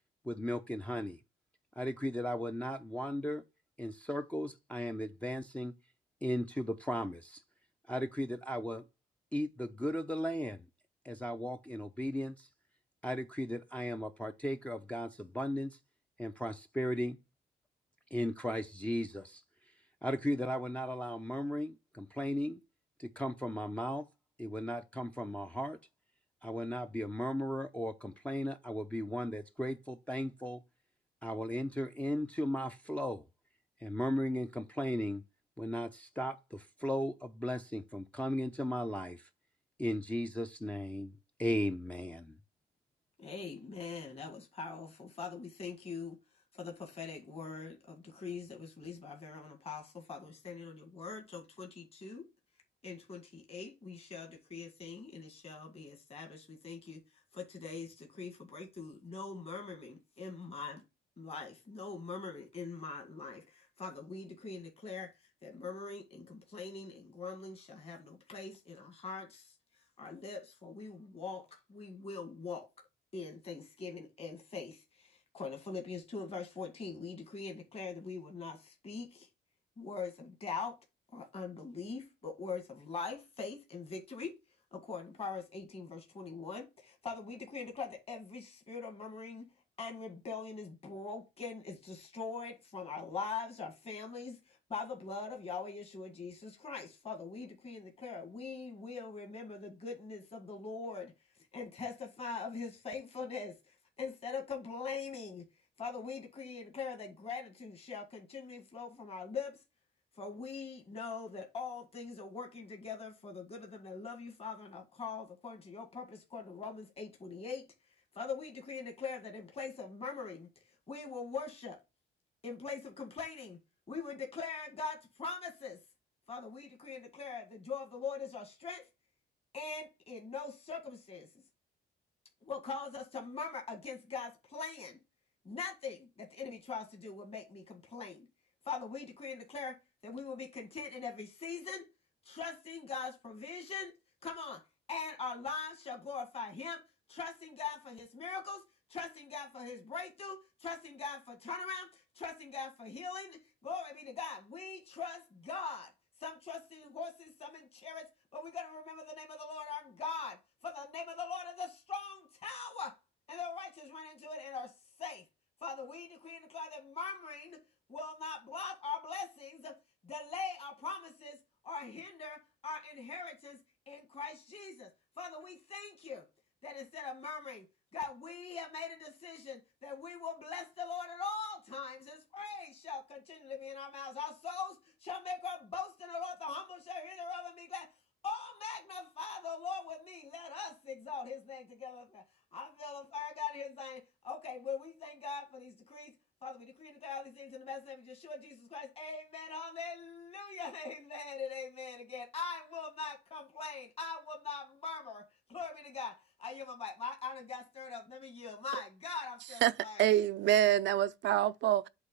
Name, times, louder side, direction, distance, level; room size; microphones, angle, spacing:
voice 1, 0.2-1.2 1.8-3.4 3.8-5.7 6.2-7.4 7.9-8.8 9.3-10.6 11.0-12.5 13.0-15.8 16.2-17.2 18.1-19.4 20.0-22.6 23.0-24.0 24.4-25.8 26.4-30.6 31.2-33.2 33.8-35.2 35.6-39.3 39.8-41.1 41.4-42.3, equal, 5° left, 0.5 m, -36 dB
voice 2, 43.2-46.2 46.6-52.3 52.8-57.0 57.3-60.8 61.2-65.1 65.4-69.5 70.0-72.7 73.1-79.3 79.8-80.8 81.1-84.3 84.7-89.5 89.8-101.1 101.5-103.6 104.0-105.4 105.8-109.6 110.2-117.7 118.2-120.5 120.9-121.8 122.4-123.6 123.9-125.8 126.3-128.9 129.5-131.3 132.4-135.0 135.5-138.3 138.7-139.8 140.0-141.9 142.3-143.9 144.2-144.6 144.9-146.8 147.1-148.6 148.9-155.9 156.2-162.9 163.3-164.7 165.0-165.2 165.6-167.6 167.9-169.8 170.0-171.4 171.6-173.6 173.9-174.9 175.2-176.3 176.6-177.7 177.9-187.9 188.2-192.2 192.5-196.1 196.4-210.1, left 5 dB, 35° left, 1.8 m, -42 dB
voice 3, 209.6-211.9, right 12 dB, 85° right, 0.5 m, -27 dB
8.2 x 3.0 x 5.4 m
cardioid pair, 140°, 18 cm